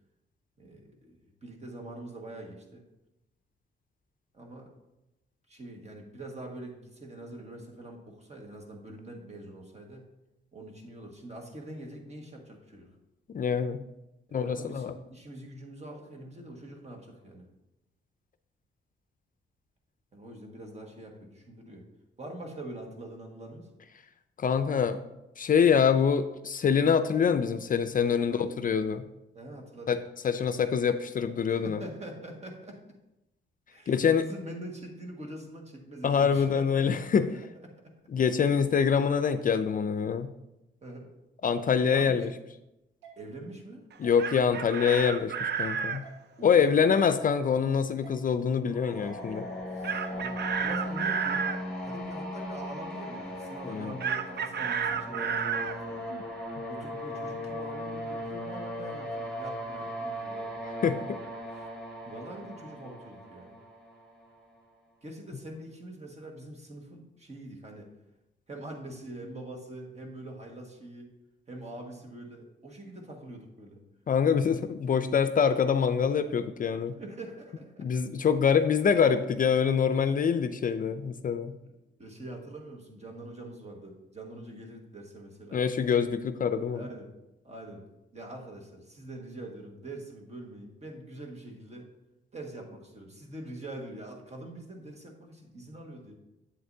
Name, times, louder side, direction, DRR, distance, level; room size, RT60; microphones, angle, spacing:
voice 1, 0.6-2.8 4.3-4.7 5.5-10.1 10.5-12.9 14.3-17.5 20.1-21.8 22.2-23.7 28.3-28.5 29.3-30.0 31.6-32.8 33.7-37.7 40.8-41.1 41.7-42.3 43.2-43.9 46.4-47.0 49.7-51.5 51.8-56.0 56.7-60.5 61.5-61.7 62.1-63.6 65.0-67.9 68.5-71.1 71.5-73.8 76.9-77.9 81.6-85.6 86.7-87.1 87.4-87.8 88.1-91.9 92.3-96.2, right 1 dB, 35° right, 1 dB, 1.7 m, -44 dB
voice 2, 13.3-13.8 14.3-14.9 24.4-25.0 25.4-29.0 29.9-30.0 30.2-31.8 33.9-34.2 36.0-37.3 38.1-40.3 41.4-42.3 44.0-46.0 46.4-49.4 53.7-53.9 56.1-56.2 60.6-61.2 74.1-76.9 77.8-81.5 85.5-86.8, left 6 dB, 45° left, 10 dB, 0.4 m, -25 dB
sound 1, 42.0-42.1 43.0-43.1 44.0-44.2 45.0-45.1 46.0-46.2 47.0-47.2 48.0-48.2 49.0-49.2 50.0-50.2, right 7 dB, 85° right, 1.5 m, -48 dB
Chicken rooster, 43.9-46.0 49.8-51.6 54.0-55.8, right 7 dB, 60° right, 0.6 m, -31 dB
sound 2, 48.6-64.5, equal, 5° left, 2.9 m, -38 dB
7.9 x 7.8 x 2.7 m, 0.92 s
cardioid pair, 85°, 19 cm